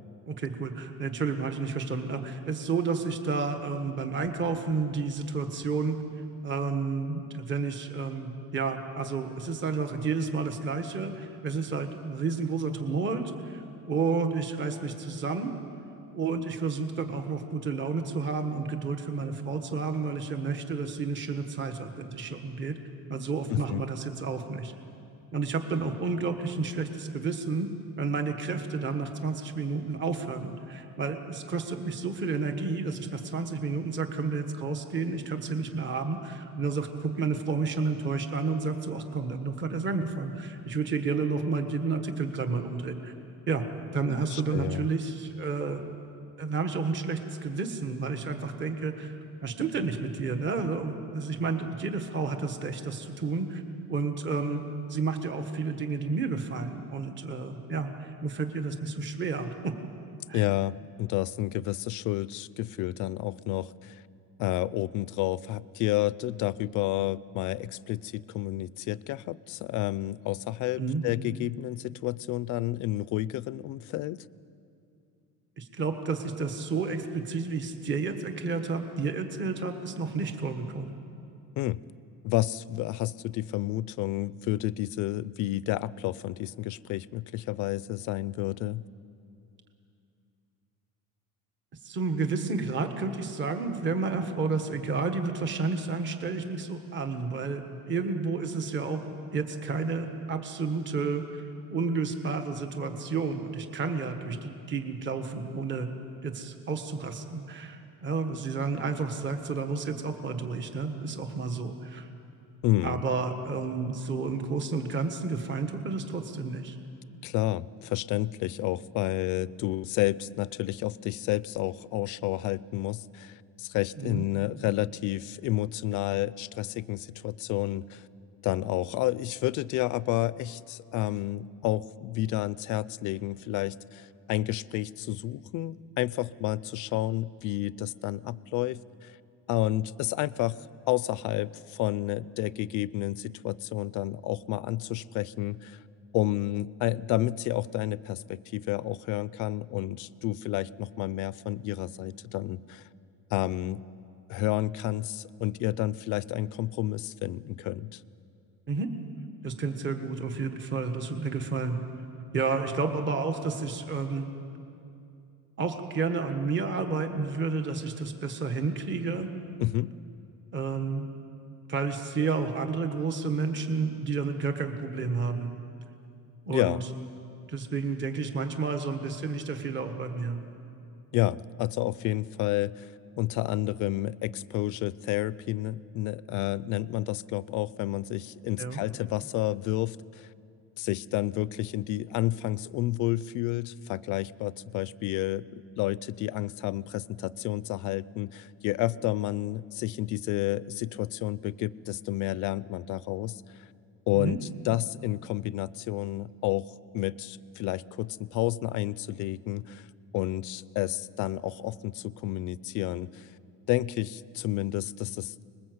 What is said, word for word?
Okay, cool. Ne, Entschuldigung, hatte ich nicht verstanden. Äh, es ist so, dass ich da, ähm, beim Einkaufen die Situation, ähm, wenn ich, ähm ja, also, es ist einfach jedes Mal das Gleiche. Es ist halt 'n riesengroßer Tumult und ich reiße mich zusammen und ich versuche dann auch noch gute Laune zu haben und Geduld für meine Frau zu haben, weil ich ja möchte, dass sie 'ne schöne Zeit hat, wenn sie shoppen geht, weil so oft machen wir Mhm. das jetzt auch nicht. Und ich habe dann auch unglaublich 'n schlechtes Gewissen, wenn meine Kräfte dann nach zwanzig Minuten aufhören, weil es kostet mich so viel Energie, dass ich nach zwanzig Minuten sage: „Können wir jetzt rausgehen? Ich kann's hier nicht mehr haben.“ Und dann sagt guckt meine Frau mich schon enttäuscht an und sagt so: „Ach komm, wir haben doch grad erst angefangen. Ich würde hier gerne noch mal jeden Artikel dreimal umdrehen.“ Ja, dann hast du dann Verstehe. natürlich äh, dann habe ich auch 'n schlechtes Gewissen, weil ich einfach denke: „Was stimmt denn nicht mit dir“, ne? Also, ich meine, jede Frau hat das Recht, das zu tun und, ähm, sie macht ja auch viele Dinge, die mir gefallen und, äh, ja, nur fällt ihr das nicht so schwer. Ja, und da ist 'n gewisses Schuldgefühl dann auch noch, äh, obendrauf. Habt ihr d darüber mal explizit kommuniziert gehabt, ähm, außerhalb der Mhm. gegebenen Situation dann in ruhigeren Umfeld? Ich glaube, dass ich das so explizit, wie ich's dir jetzt erklärt habe dir erzählt habe, ist noch nicht vorgekommen. Hm. Was w hast du die Vermutung, würde diese wie der Ablauf von diesem Gespräch möglicherweise sein würde? Bis zu 'nem gewissen Grad könnte ich sagen, wäre meiner Frau das egal. Die wird wahrscheinlich sagen: „Stell dich nicht so an“, weil irgendwo ist es ja auch jetzt keine absolute unlösbare Situation und ich kann ja durch die Gegend laufen, ohne jetzt auszurasten. Ja, und sie sagen einfach sagt so: „Da musst du jetzt auch mal durch, ne? Ist auch mal so.“ Mhm. Aber, ähm, so im Großen und Ganzen gefallen tut mir das trotzdem nicht. Klar, verständlich auch, weil du selbst natürlich auf dich selbst auch Ausschau halten musst. Erst recht in Mhm. relativ emotional stressigen Situationen dann auch. Ah, ich würde dir aber echt, ähm, auch wieder ans Herz legen, vielleicht ein Gespräch zu suchen, einfach mal zu schauen, wie das dann abläuft und es einfach außerhalb von der gegebenen Situation dann auch mal anzusprechen, um ei damit sie auch deine Perspektive auch hören kann und du vielleicht noch mal mehr von ihrer Seite dann, ähm, hören kannst und ihr dann vielleicht einen Kompromiss finden könnt. Mhm. Das klingt sehr gut, auf jeden Fall. Das wird mir gefallen. Ja, ich glaube aber auch, dass ich, ähm auch gerne an mir arbeiten würde, dass ich das besser hinkriege. Mhm. Ähm, weil ich sehe auch andere große Menschen, die damit gar kein Problem haben. Ja. Und deswegen denke ich manchmal so 'n bisschen, liegt der Fehler auch bei mir. Ja, also auf jeden Fall unter anderem Exposure Therapy nen ne äh, nennt man das, glaube auch, wenn man sich ins Ja. kalte Wasser wirft, sich dann wirklich in die anfangs unwohl fühlt, vergleichbar zum Beispiel Leute, die Angst haben, Präsentation zu halten. Je öfter man sich in diese Situation begibt, desto mehr lernt man daraus. Und Mhm. das in Kombination auch mit vielleicht kurzen Pausen einzulegen und es dann auch offen zu kommunizieren, denke ich zumindest, dass das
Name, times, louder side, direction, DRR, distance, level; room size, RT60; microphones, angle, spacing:
voice 1, 0.3-6.0 6.4-15.5 16.1-22.8 23.1-24.7 25.3-27.7 28.0-43.1 43.5-45.9 46.4-53.6 53.9-54.6 54.9-59.7 60.3-60.4 70.8-71.0 75.6-81.0 91.8-101.4 101.7-105.9 106.2-112.1 112.8-116.8 124.0-124.2 158.7-158.9 159.4-161.8 162.3-164.3 165.6-169.3 170.5-171.1 171.7-175.5 176.5-176.8 177.5-180.4 188.6-188.8 204.1-204.4, right 4 dB, 30° right, 6 dB, 1.4 m, -31 dB
voice 2, 23.5-23.9 44.3-44.9 60.3-64.0 64.4-74.2 81.6-81.8 82.2-88.8 112.6-113.0 117.2-128.0 128.4-139.1 139.5-140.6 140.9-145.8 146.1-152.8 153.3-153.8 154.3-158.0 169.6-169.9 176.5-176.8 181.1-182.9 183.2-190.3 190.8-203.4 204.1-209.8 210.1-213.3 213.7-215.4, left 16 dB, 50° left, 19 dB, 0.5 m, -30 dB
26.5 x 20.5 x 8.0 m, 2.6 s
cardioid pair, 160°, 38 cm